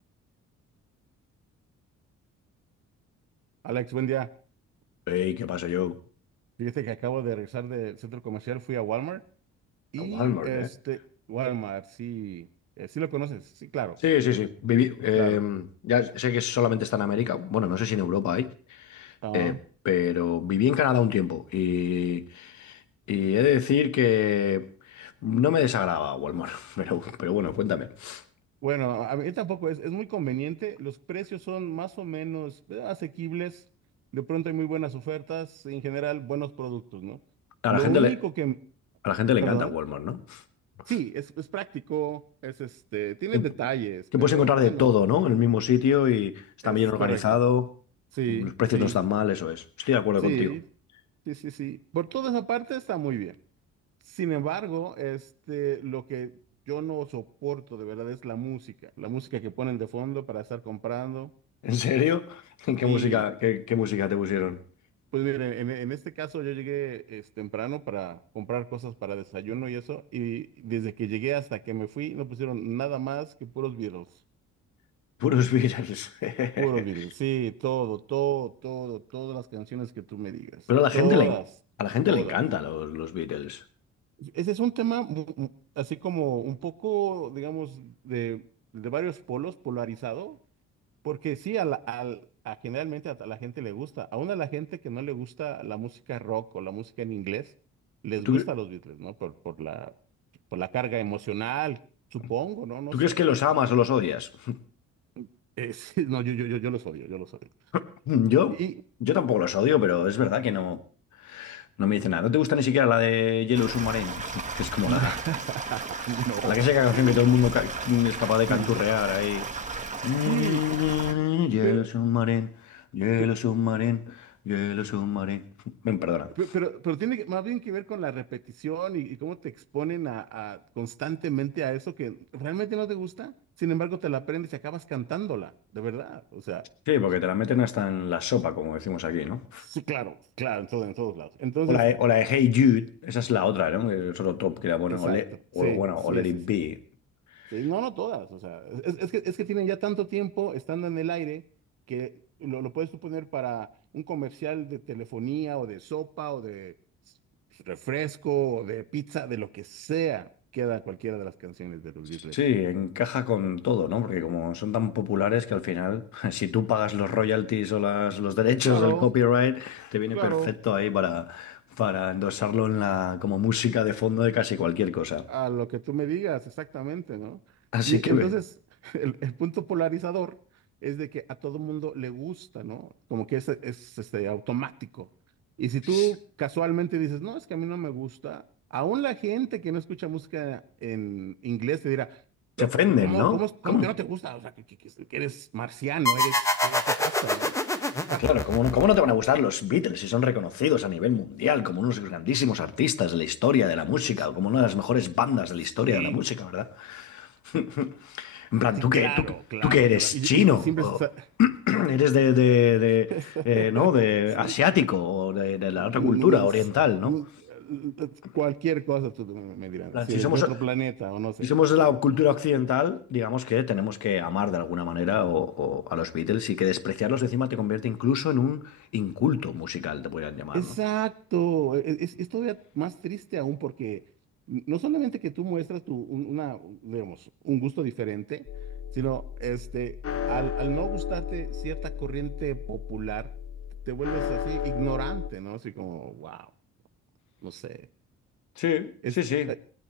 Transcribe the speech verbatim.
Alex, buen día. Hey, ¿qué pasa, Joe? Fíjate que acabo de regresar del centro comercial, fui a Walmart A y Walmart, ¿eh? este, Walmart, sí, eh, sí lo conoces, sí, claro, Sí, sí, sí. Viví- eh, claro. ya sé que solamente está en América. Bueno, no sé si en Europa hay. Ah, Eh, pero viví en Canadá un tiempo y, y he de decir que no me desagrada Walmart. Pero, pero bueno, cuéntame. bueno, a mí tampoco es, es muy conveniente, los precios son más o menos eh, asequibles, de pronto hay muy buenas ofertas, en general buenos productos, ¿no? A la Lo gente le, único que, a la gente le encanta perdón, Walmart, ¿no? sí, es, es práctico, es este, tiene Que, detalles, que puedes pero encontrar de bueno, todo, ¿no? En el mismo sitio y está bien es correcto. organizado. Los Sí, precios no están sí. mal, eso es. Estoy de acuerdo contigo. Sí, sí, sí, sí. Por toda esa parte está muy bien. Sin embargo, este, lo que yo no soporto de verdad es la música. La música que ponen de fondo para estar comprando. ¿En serio? ¿Qué música, Y qué, qué música te pusieron? pues miren, en, en este caso yo llegué es, temprano para comprar cosas para desayuno y eso. Y desde que llegué hasta que me fui, no pusieron nada más que puros Beatles. Puros Beatles. Puros Beatles. Sí, todo, todo, todo, todas las canciones que tú me digas. Pero a la gente le, Todas, a la gente le todas. encanta los, los Beatles. Ese es un tema mu- mu- así como un poco, digamos, de, de varios polos polarizado, porque sí, a la- al- a generalmente a la gente le gusta, aún a la gente que no le gusta la música rock o la música en inglés, les ¿Tú, gusta los Beatles, ¿no? Por, por la, por la carga emocional, supongo, ¿no? No tú crees que sé. los amas o los odias? Eh, sí, no, yo, yo, yo, yo los odio, yo los odio. Yo, Y yo tampoco los odio, pero es verdad que no, no me dice nada. ¿No te gusta ni siquiera la de Yellow Submarine? Que es como la, la que es la no, canción que todo el mundo ca- es capaz de sí, canturrear ahí. sí, Yellow pero, Submarine, Yellow Submarine, Yellow Submarine. Ven, perdona. Pe- Pero, pero tiene que- más bien que ver con la repetición y, y cómo te exponen a, a- constantemente a eso que realmente no te gusta, sin embargo te la aprendes y acabas cantándola, de verdad. O sea, Sí, porque te la meten hasta en la sopa, como decimos aquí, ¿no? sí, claro, claro, en todo- en todos lados. O la, Entonces, de, o la de Hey Jude, esa es la otra, ¿no? Es otro top que la ponen, o, exacto, le, o sí, bueno, o Let sí, sí, It sí. Be. Sí, no, no todas, o sea, es, es que, es que tienen ya tanto tiempo estando en el aire que lo, lo puedes tú poner para un comercial de telefonía o de sopa o de refresco o de pizza, de lo que sea, queda cualquiera de las canciones de los Sí, Beatles. encaja con todo, ¿no? Porque como son tan populares que al final, si tú pagas los royalties o las, los derechos del Claro, copyright, te viene claro, perfecto ahí para, para endosarlo en la, como música de fondo de casi cualquier cosa. a lo que tú me digas, exactamente, ¿no? Así Y que ve. entonces, el, el punto polarizador es de que a todo mundo le gusta, ¿no? Como que es, es este, automático. Y si tú casualmente dices, no, es que a mí no me gusta, aún la gente que no escucha música en inglés te dirá, Se "Pero, ofenden, ¿cómo, cómo, es- ¿no? cómo que no te ¿Cómo? gusta? O sea, que, que- que- que eres marciano, eres, ¿qué, qué pasa, no? Claro, ¿cómo, no cómo no te van a gustar los Beatles si son reconocidos a nivel mundial como unos grandísimos artistas de la historia de la música o como una de las mejores bandas de la historia de la Sí, música, ¿verdad? En plan, ¿tú sí, qué, tú, claro, tú qué claro, claro. eres? Y, y- y ¿Chino? siempre ¿O está... eres de, de, de, eh, ¿no? De Sí. asiático o de, de la otra cultura Mm, oriental, ¿no? mm, Cualquier cosa tú me me En dirán, plan, si si eres de somos, otro planeta o no si sé. somos de la cultura occidental, digamos que tenemos que amar de alguna manera o, o a los Beatles y que despreciarlos encima te convierte incluso en un inculto musical, te podrían llamar, ¿no? Exacto, e- es, es todavía más triste aún porque no solamente que tú muestras tu, un- una, digamos, un gusto diferente, sino este, al, al no gustarte cierta corriente popular, te vuelves así ignorante, ¿no? Así como, wow, no sé. Sí, sí, Es, eh, sí.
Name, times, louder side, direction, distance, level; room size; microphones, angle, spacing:
voice 1, 3.6-4.3 6.6-9.2 9.9-11.0 11.3-12.5 12.8-14.0 15.2-15.4 19.2-19.6 28.6-33.6 34.1-37.2 37.7-38.5 39.4-39.7 40.9-44.9 46.6-47.2 48.1-48.9 50.2-50.6 51.3-53.3 54.1-56.3 56.7-61.3 62.8-63.2 65.1-74.0 76.6-80.6 80.9-81.4 82.1-82.4 84.2-85.5 85.8-88.4 88.7-90.4 91.0-97.5 98.0-99.9 100.5-101.8 102.1-103.1 105.2-105.3 105.6-107.3 108.6-108.7 114.8-116.6 116.9-117.3 118.5-118.7 120.2-120.6 121.6-121.9 123.2-123.3 126.4-136.6 139.7-141.8 144.9-145.2 145.6-145.8 146.1-146.2 147.5-151.4 151.9-152.1 152.4-153.7 153.9-156.7 157.7-160.3 160.5-162.4 168.6-169.1 170.1-170.5 175.3-177.4 177.8-178.4 178.8-180.3 180.8-185.1 185.6-188.4 188.7-192.2 192.6-192.7 193.0-194.5 194.8-197.5 198.1-198.2 204.1-204.3 205.9-206.1 208.9-211.2 213.1-214.5 215.7-216.5 217.0-221.5 221.8-221.9 230.5-234.0 234.5-238.4 238.9-239.9 240.3-243.3 243.9-246.5 247.4-247.9 249.0-249.1 249.5-249.6, right 12 dB, 55° right, 0.7 m, -31 dB
voice 2, 5.1-6.0 10.0-10.7 14.0-19.6 19.8-22.8 23.1-28.2 37.6-38.1 39.0-40.4 43.3-43.4 44.1-47.7 48.3-50.5 61.6-64.6 75.2-76.7 80.7-81.3 81.8-83.6 98.2-98.4 102.9-104.6 107.7-108.6 109.0-110.8 111.2-115.2 116.4-126.3 136.9-139.6 141.7-145.2 145.6-146.8 147.4-147.6 162.1-175.3 177.7-178.3 185.9-186.1 192.6-193.9 198.2-209.3 209.6-211.0 211.4-213.1 213.4-217.1 219.9-220.5 221.4-230.7 248.6-249.5, left 10 dB, 70° left, 1.2 m, -25 dB
sound 1, 113.5-121.1, right 4 dB, 25° right, 1.5 m, -35 dB
sound 2, 196.1-199.4, left 1 dB, 10° left, 1.7 m, -26 dB
sound 3, 238.5-245.3, left 8 dB, 50° left, 1.0 m, -33 dB
22.5 x 17.5 x 3.2 m
cardioid pair, 90°, 30 cm